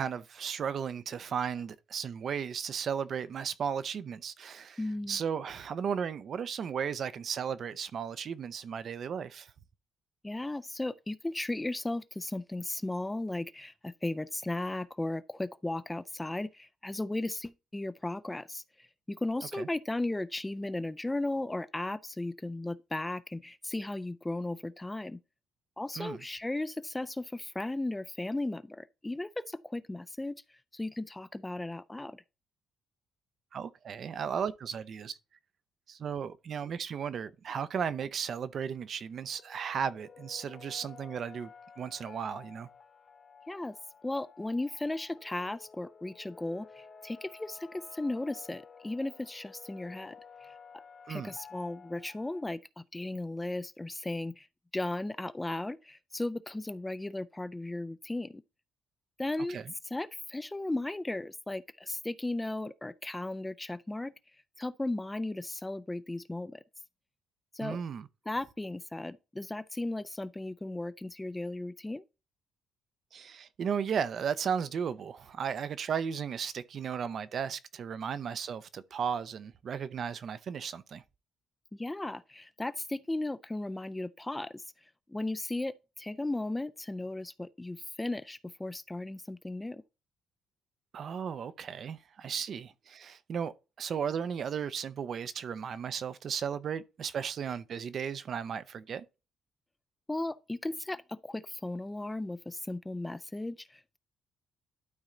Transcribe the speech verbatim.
kind of struggling to find some ways to celebrate my small achievements. Mm. So I've been wondering, what are some ways I can celebrate small achievements in my daily life? Yeah, so you can treat yourself to something small like a favorite snack or a quick walk outside as a way to see your progress. You can also Okay. write down your achievement in a journal or app so you can look back and see how you've grown over time. Also, Mm, share your success with a friend or family member, even if it's a quick message, so you can talk about it out loud. okay. I, I like those ideas. So, you know, it makes me wonder, how can I make celebrating achievements a habit instead of just something that I do once in a while, you know? Yes. Well, when you finish a task or reach a goal, take a few seconds to notice it, even if it's just in your head. Uh, Pick a Mm, small ritual like updating a list or saying done out loud so it becomes a regular part of your routine. Then okay. set visual reminders like a sticky note or a calendar check mark to help remind you to celebrate these moments. So, Mm. that being said, does that seem like something you can work into your daily routine? You know, yeah, tha that sounds doable. I I could try using a sticky note on my desk to remind myself to pause and recognize when I finish something. Yeah, that sticky note can remind you to pause. When you see it, take a moment to notice what you finished before starting something new. Oh, okay. I see. You know, so are there any other simple ways to remind myself to celebrate, especially on busy days when I might forget? Well, you can set a quick phone alarm with a simple message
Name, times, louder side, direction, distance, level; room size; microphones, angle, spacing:
voice 1, 0.0-4.8 5.1-9.5 19.6-19.7 26.0-26.2 33.5-35.2 35.9-41.5 41.8-42.7 51.1-51.3 59.5-59.6 67.6-68.1 73.1-81.0 90.9-93.5 93.8-99.0, right 7 dB, 45° right, 0.5 m, -35 dB
voice 2, 4.8-5.2 10.2-25.2 25.8-30.4 30.7-32.2 43.5-43.7 44.0-50.5 51.1-54.5 54.7-58.4 59.2-59.6 59.8-64.1 64.6-66.6 67.5-67.8 68.3-72.0 81.7-84.6 85.1-89.8 100.1-104.0, left 2 dB, 10° left, 0.3 m, -36 dB
sound 1, 39.1-52.4, left 6 dB, 35° left, 1.1 m, -53 dB
12.0 x 4.2 x 3.8 m
cardioid pair, 145°, 0 cm